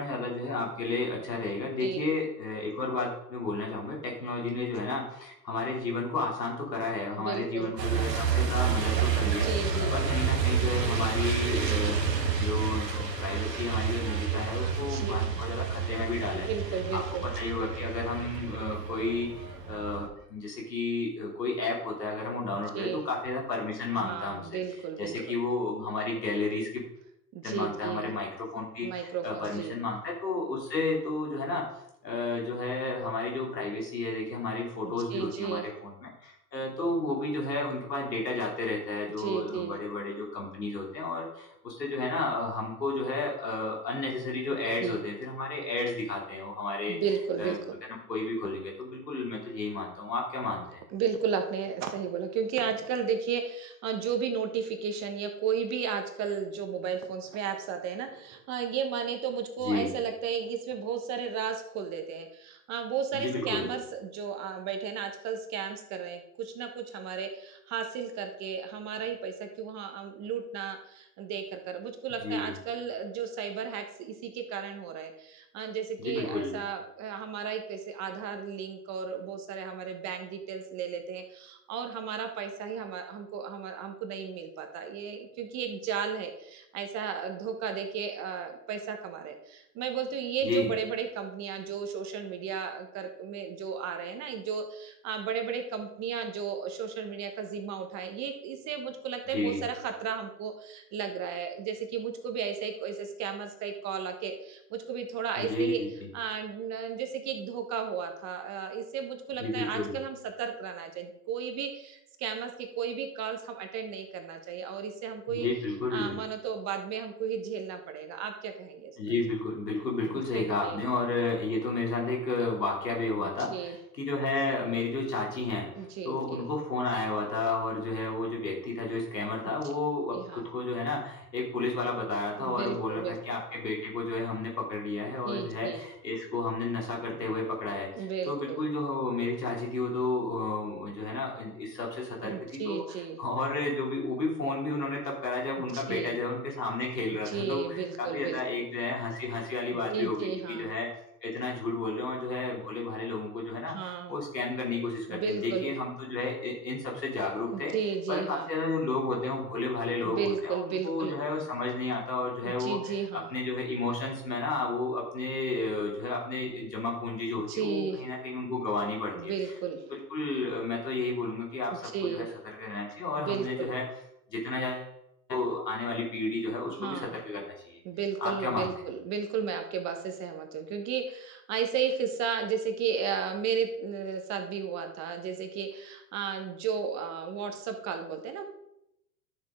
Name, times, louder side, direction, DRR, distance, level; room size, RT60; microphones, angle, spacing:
voice 1, 0.0-9.5 9.9-17.0 17.4-24.4 25.0-26.8 27.4-31.7 32.0-47.0 47.4-47.6 47.9-50.8 59.6-59.9 63.1-63.7 72.2-72.5 76.0-76.5 90.4-90.7 99.3-99.6 105.4-106.1 109.4-109.9 115.3-116.2 119.0-150.9 151.2-157.7 158.1-163.0 163.3-169.3 169.9-172.2 172.5-173.8 174.3-174.9 175.3-177.8 178.2-178.7, left 3 dB, 80° left, -2 dB, 3.2 m, -32 dB
voice 2, 7.2-7.7 9.2-9.9 14.9-15.1 16.3-17.3 22.5-23.0 23.9-25.2 27.3-28.1 28.8-29.8 34.8-35.7 39.2-39.7 44.8-45.0 46.9-47.7 50.9-105.8 106.1-115.5 115.9-118.9 120.3-120.8 123.2-123.7 125.7-126.5 130.1-130.5 132.4-133.4 135.2-135.8 137.9-138.6 142.2-143.2 145.7-146.2 147.2-148.6 149.7-150.7 153.6-154.1 155.1-155.7 157.5-158.5 160.0-161.1 162.4-163.3 167.5-168.0 169.1-169.8 171.7-172.3 173.2-173.7 176.8-177.2 177.8-188.4, right 7 dB, 35° right, 6 dB, 1.3 m, -34 dB
Truck, 7.8-20.1, right 6 dB, 85° right, 1.6 m, -29 dB
11.5 x 6.7 x 3.8 m, 0.79 s
hypercardioid pair, 100°, 49 cm